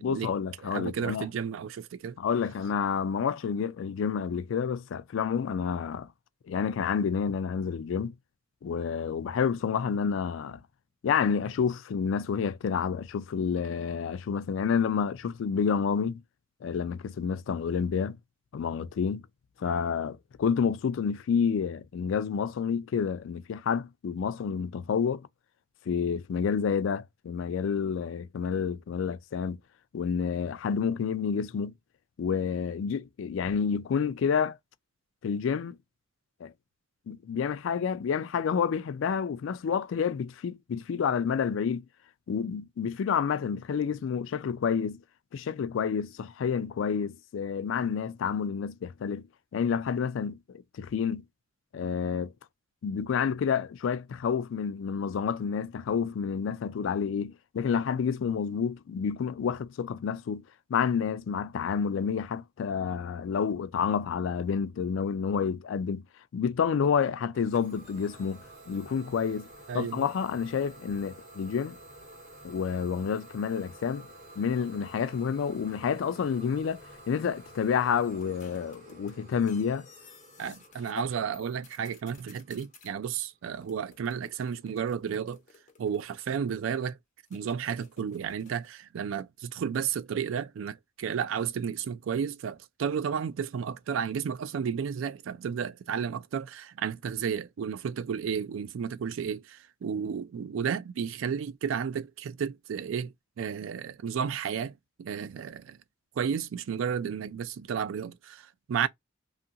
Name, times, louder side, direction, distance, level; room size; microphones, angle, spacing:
voice 1, 0.0-1.3 2.2-6.1 6.5-8.1 8.6-10.6 11.0-16.2 16.6-18.2 18.5-19.2 19.6-25.3 25.9-29.6 29.9-31.7 32.2-34.6 35.2-35.8 36.4-36.5 37.1-41.8 42.3-45.0 45.3-49.3 49.5-51.2 51.7-52.3 52.8-60.4 60.7-66.0 66.3-69.5 69.7-71.8 72.4-74.1 74.4-79.9 81.0-81.1, left 6 dB, 75° left, 0.3 m, -29 dB
voice 2, 0.6-2.2 69.7-70.0 80.4-85.4 85.8-87.0 87.3-105.8 106.2-108.9, right 7 dB, 80° right, 0.3 m, -32 dB
Idling / Domestic sounds home sounds, 67.3-82.9, right 1 dB, 40° right, 1.6 m, -51 dB
sound 1, 78.2-81.1 81.3-82.9 83.6-86.6 87.2-88.8, left 6 dB, 40° left, 0.9 m, -57 dB
2.7 x 2.4 x 2.6 m
head